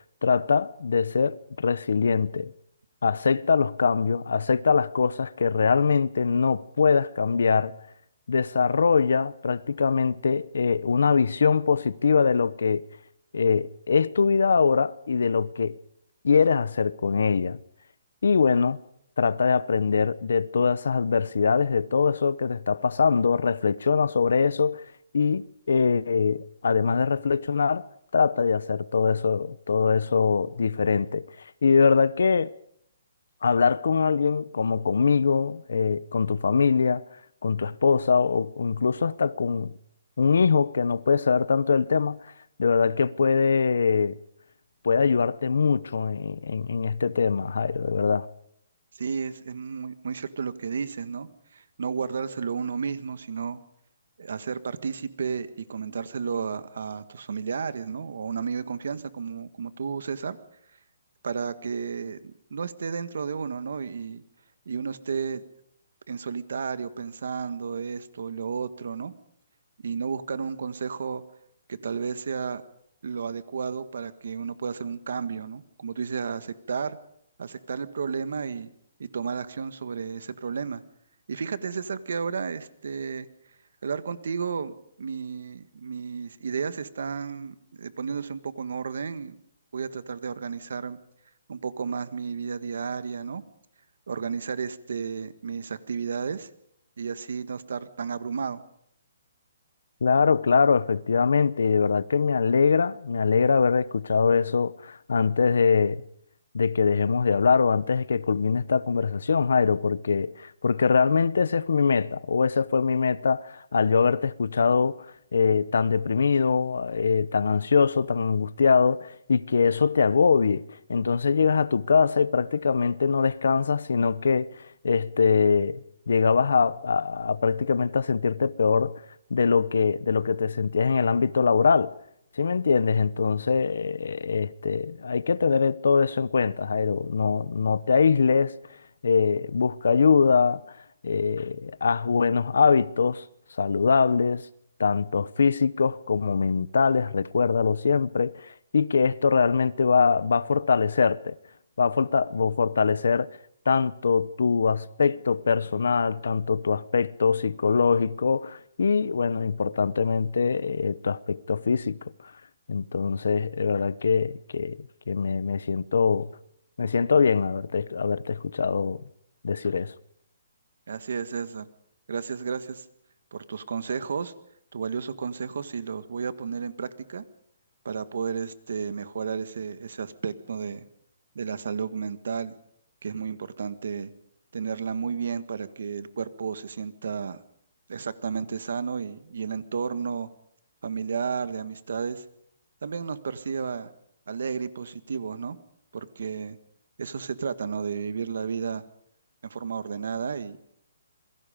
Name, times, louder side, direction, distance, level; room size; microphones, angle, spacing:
voice 1, 0.2-2.5 3.0-7.7 8.3-12.8 13.3-15.7 16.2-17.6 18.2-18.8 19.2-24.8 25.1-27.8 28.1-31.3 31.6-32.5 33.4-37.0 37.4-39.7 40.2-42.2 42.6-44.2 44.8-48.3 100.0-106.0 106.5-115.1 115.3-120.6 120.9-124.5 124.8-129.0 129.3-131.9 132.4-138.5 139.0-140.8 141.0-143.3 143.6-144.4 144.8-151.3 151.8-153.3 153.7-162.0 162.7-166.3 166.8-169.0 169.4-169.9, left 5 dB, 75° left, 0.9 m, -23 dB
voice 2, 49.0-53.6 54.2-60.4 61.2-64.2 64.7-65.4 66.1-69.1 69.8-71.2 71.7-72.6 73.0-77.0 77.4-78.7 79.0-80.8 81.3-83.3 83.8-89.4 89.7-91.0 91.5-93.4 94.1-96.5 97.0-98.6 170.9-171.7 172.1-172.9 173.3-174.3 174.7-177.2 177.9-180.9 181.4-182.6 183.0-184.1 184.5-187.4 187.9-190.3 190.8-192.2 192.8-193.9 194.3-195.6 195.9-196.6 197.0-198.8 199.4-200.6, right 6 dB, 65° right, 1.7 m, -32 dB
27.5 x 22.5 x 5.2 m
hypercardioid pair, 175°, 0 cm